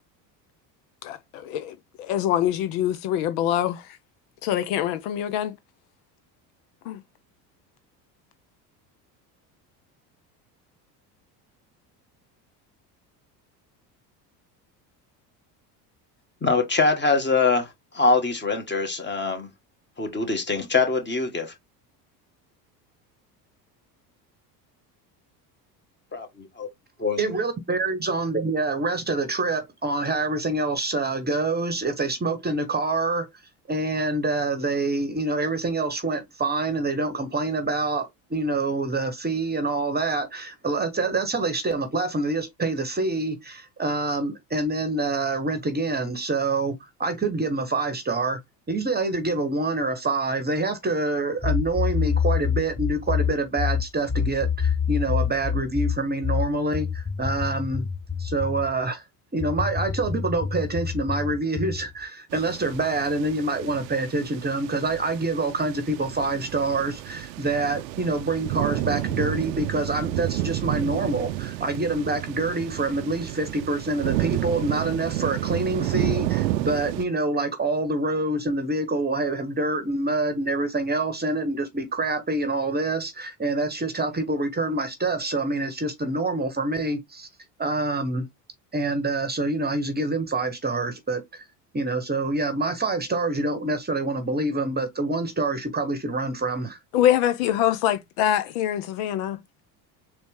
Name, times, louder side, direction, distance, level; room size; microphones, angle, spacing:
voice 1, 1.0-3.9 4.4-5.5 6.9-7.0 96.9-99.4, left 11 dB, 70° left, 0.7 m, -24 dB
voice 2, 16.4-17.7 17.9-19.5 20.0-21.5 26.1-26.7 27.0-27.3, left 3 dB, 20° left, 1.9 m, -23 dB
voice 3, 27.2-33.3 33.7-48.4 48.7-57.9 58.2-59.0 59.3-87.3 87.6-88.2 88.7-91.4 91.7-96.8, right 2 dB, 20° right, 1.1 m, -26 dB
sound 1, 51.4-58.7 59.4-61.9, left 6 dB, 5° left, 0.5 m, -26 dB
sound 2, 62.3-77.0, right 15 dB, 90° right, 0.6 m, -30 dB
4.1 x 2.9 x 3.6 m
hypercardioid pair, 80°, 49 cm